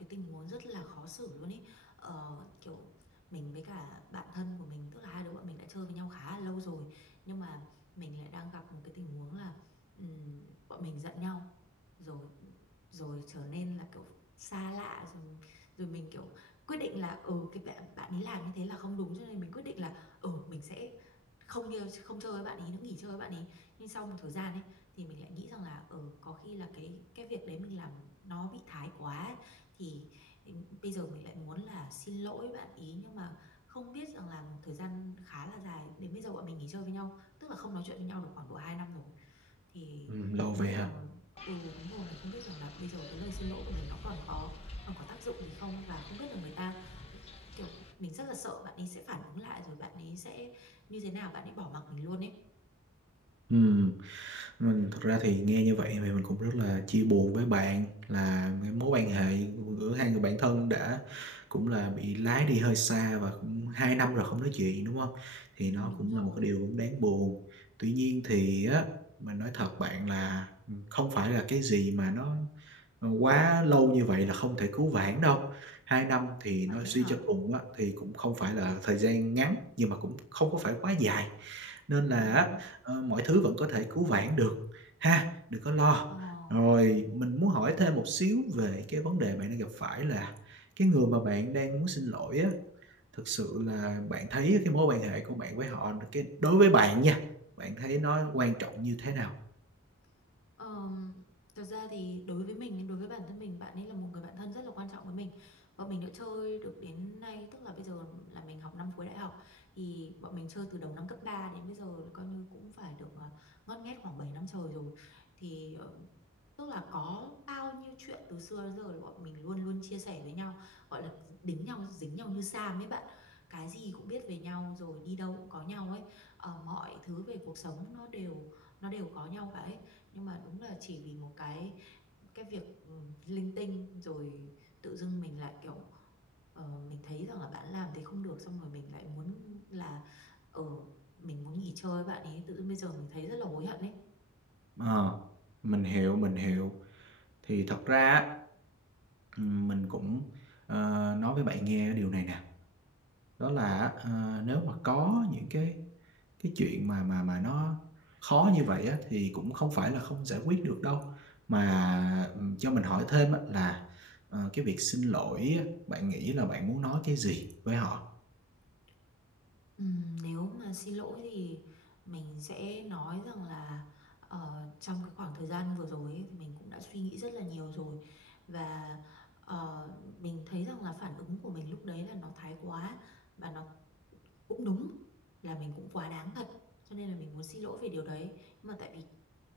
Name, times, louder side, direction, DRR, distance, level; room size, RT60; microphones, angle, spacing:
voice 1, 0.0-2.9 3.3-7.6 8.0-9.5 10.0-11.4 12.0-12.6 12.9-14.0 14.4-21.1 21.4-40.1 40.5-41.2 41.5-47.2 47.6-52.3 65.6-66.5 76.7-77.2 82.1-82.6 86.1-86.6 100.6-101.3 101.6-116.1 116.6-132.0 132.3-134.5 134.8-136.1 136.6-140.9 141.2-143.9 169.8-183.6 184.5-184.9 185.4-186.5 186.9-189.0, left 1 dB, 80° left, 5 dB, 4.0 m, -43 dB
voice 2, 40.1-40.9 53.5-67.4 67.8-68.9 69.2-85.2 85.5-86.0 86.5-92.5 93.1-97.2 97.6-99.3 144.8-145.1 145.6-146.7 147.5-148.3 149.4-150.2 150.7-152.4 153.4-155.7 156.6-157.8 158.2-161.0 161.5-168.0, right 2 dB, 55° right, 6 dB, 2.3 m, -29 dB
Wind, 41.4-47.9, left 1 dB, 30° left, 1.7 m, -47 dB
25.0 x 10.5 x 5.4 m, 0.66 s
head